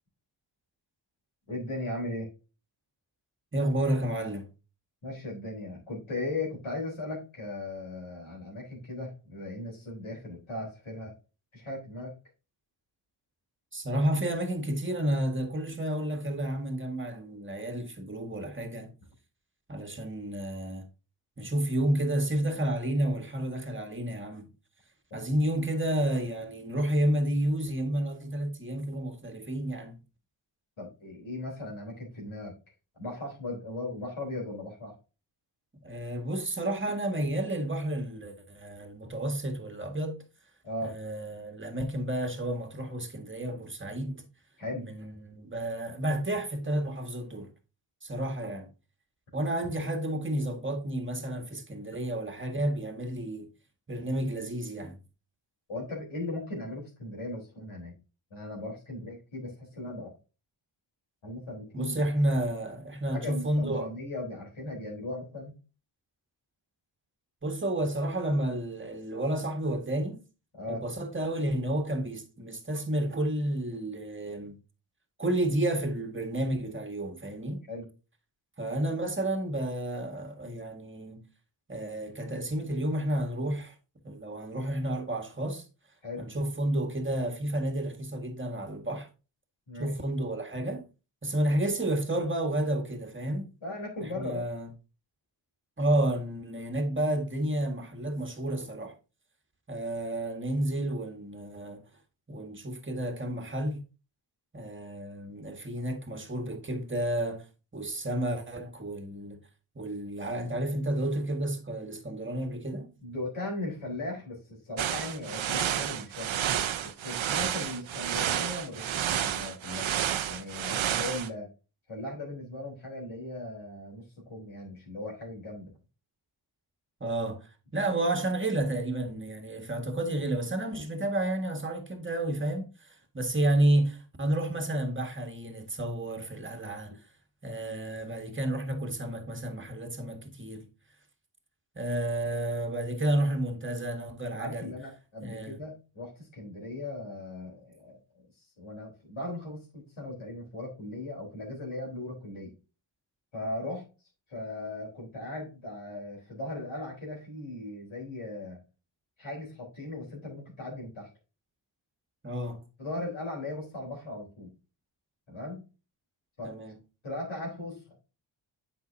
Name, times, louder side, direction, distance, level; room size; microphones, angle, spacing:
voice 1, 1.5-2.3 5.0-11.1 11.5-12.1 30.8-32.6 32.9-35.0 40.6-40.9 44.6-44.9 55.7-57.9 58.3-60.2 61.2-62.0 63.1-65.5 70.5-70.9 77.7-77.9 86.0-86.3 89.7-89.9 93.6-94.5 113.0-116.4 116.8-120.0 120.3-121.5 121.9-125.7 136.8-136.9 144.4-152.5 153.3-153.9 154.3-158.6 159.2-161.1 162.8-164.5 165.3-165.6 166.4-166.6 167.0-168.0, left 2 dB, 70° left, 3.9 m, -38 dB
voice 2, 3.5-4.5 13.7-18.9 19.7-20.9 21.4-24.4 25.1-30.0 35.8-40.2 40.8-44.3 44.8-47.5 48.0-48.7 49.3-53.5 53.9-55.0 61.7-63.9 67.4-70.2 70.7-74.6 75.2-77.6 78.6-81.2 81.7-83.7 84.0-85.6 86.2-89.1 89.8-90.8 91.2-93.5 94.2-94.7 95.8-98.9 99.7-101.8 102.3-103.8 104.5-107.5 107.7-109.4 109.8-112.9 127.0-127.4 127.7-132.7 133.1-136.9 137.4-140.7 141.8-144.7 145.2-145.5 162.2-162.7 166.4-166.7, right 1 dB, 25° right, 1.8 m, -31 dB
sound 1, 114.8-121.3, right 10 dB, 70° right, 0.7 m, -30 dB
8.0 x 5.7 x 2.7 m
cardioid pair, 60°, 49 cm